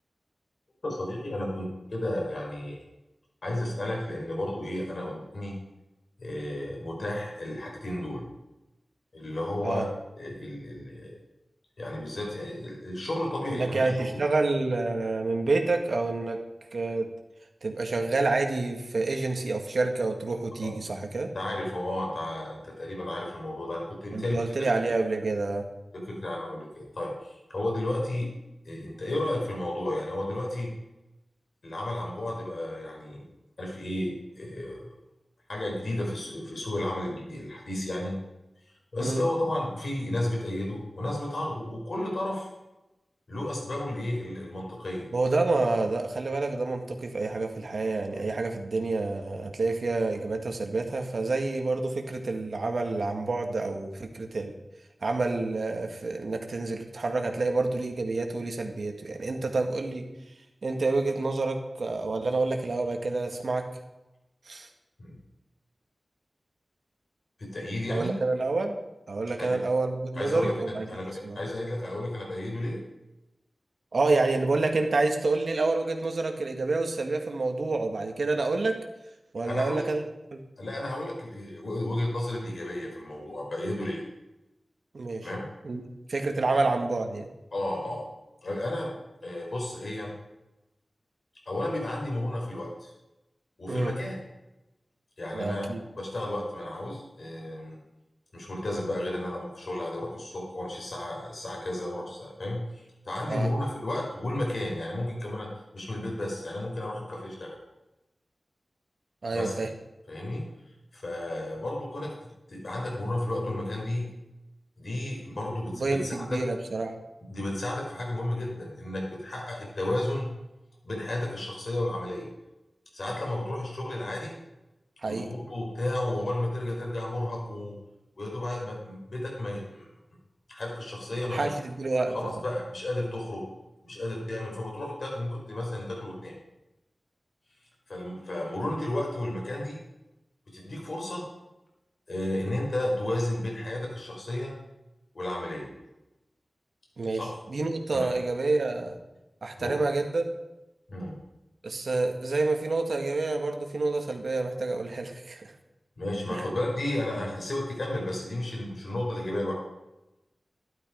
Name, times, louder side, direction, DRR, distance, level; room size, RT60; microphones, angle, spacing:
voice 1, 0.8-2.8 3.4-5.6 6.2-8.3 9.1-9.9 10.2-11.1 11.8-13.9 20.6-20.7 21.3-24.4 25.9-28.3 28.6-30.7 31.6-33.3 33.6-34.9 35.5-38.2 38.9-42.5 43.3-45.1 65.0-65.2 67.4-68.1 69.4-69.6 70.1-72.8 79.5-79.8 80.6-84.0 85.2-85.5 87.5-88.1 88.4-88.9 89.2-90.1 91.5-92.9 93.6-94.2 95.2-95.7 96.0-97.8 98.3-107.6 109.3-109.6 110.1-110.5 110.9-112.1 112.5-114.1 114.8-116.4 117.3-120.3 120.8-122.3 122.9-124.4 125.0-127.7 128.2-129.9 130.5-131.5 132.1-133.5 133.8-136.3 137.9-139.8 140.5-141.3 142.1-144.6 145.1-145.7 147.1-147.4 147.9-148.1 149.6-149.7 150.9-151.2 156.0-159.5, left 1 dB, 70° left, -1 dB, 5.0 m, -32 dB
voice 2, 13.5-16.4 16.7-17.1 17.6-21.3 24.1-25.6 39.0-39.2 45.1-54.5 55.0-60.1 60.6-63.6 64.5-64.7 67.9-68.8 69.1-70.9 71.2-71.4 73.9-78.7 79.3-80.4 84.9-85.3 85.6-85.8 86.1-87.3 93.7-93.9 95.3-95.8 103.3-103.5 109.2-109.7 115.7-116.9 125.0-125.3 131.3-132.4 147.0-149.0 149.4-150.2 151.6-155.5 156.3-156.5, right 3 dB, 80° right, 4 dB, 1.9 m, -28 dB
12.5 x 12.0 x 5.2 m, 0.97 s
wide cardioid pair, 50°, 0 cm